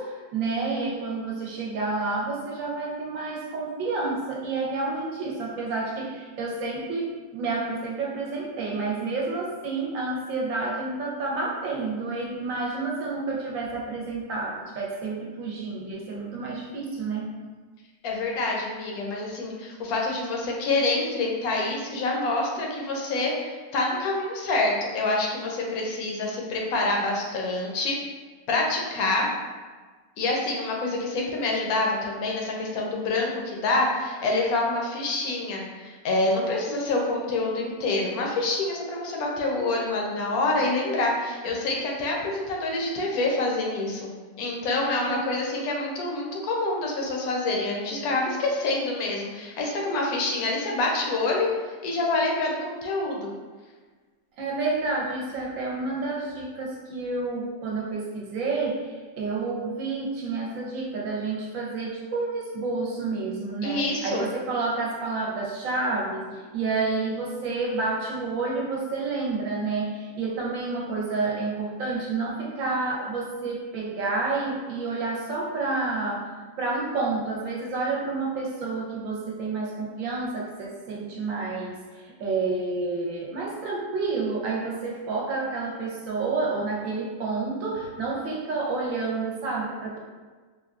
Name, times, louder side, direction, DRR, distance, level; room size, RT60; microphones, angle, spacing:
voice 1, 0.0-17.3 45.0-45.2 54.4-76.3 76.6-90.0, right 3 dB, 65° right, -3 dB, 0.9 m, -29 dB
voice 2, 18.0-28.0 28.5-29.3 30.2-44.1 44.4-51.5 51.8-53.3 63.6-64.3, left 2 dB, 75° left, -1 dB, 1.1 m, -27 dB
3.5 x 2.2 x 2.3 m, 1.4 s
omnidirectional pair, 1.6 m